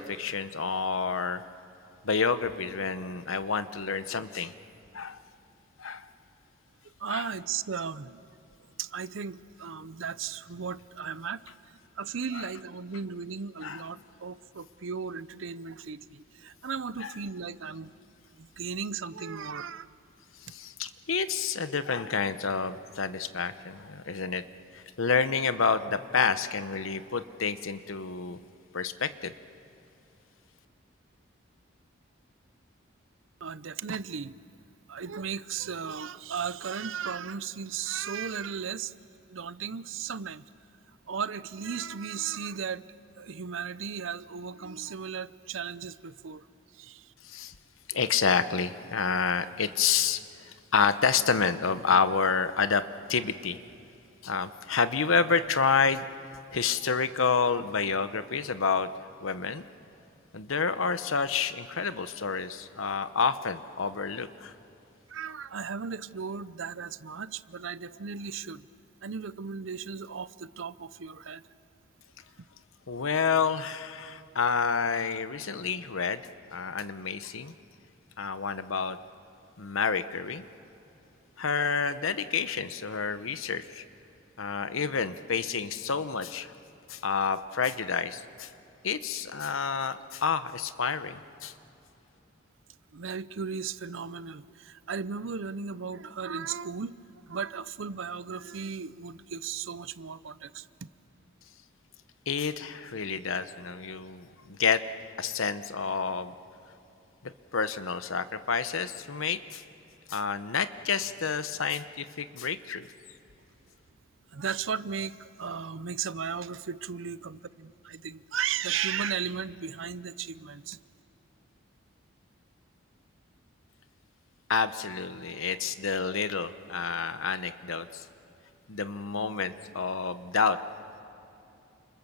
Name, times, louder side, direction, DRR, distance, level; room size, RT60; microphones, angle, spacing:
voice 1, 0.0-1.4 2.0-4.5 4.9-5.2 5.8-6.1 7.1-7.3 12.3-12.4 13.6-13.8 17.0-17.1 20.4-24.4 24.7-28.4 28.7-29.3 47.2-47.5 47.9-52.8 53.1-53.6 54.2-56.1 56.5-58.9 59.2-59.6 60.3-64.5 72.9-76.2 76.5-77.5 78.2-79.0 79.6-80.4 81.4-83.8 84.4-86.5 86.9-88.5 88.8-91.5 102.3-104.8 105.2-106.3 107.2-109.6 110.1-112.9 124.5-128.1 128.7-130.6, left 5 dB, 85° left, 12 dB, 0.9 m, -29 dB
voice 2, 7.0-8.2 8.8-17.9 18.4-19.9 20.5-20.6 33.4-34.3 34.9-38.9 39.3-40.4 41.1-42.9 43.2-46.5 46.7-47.1 65.1-68.7 69.0-71.4 92.9-96.9 97.3-100.9 114.3-120.8, right 6 dB, 70° right, 17 dB, 0.6 m, -36 dB
30.0 x 27.0 x 7.2 m, 2.9 s
head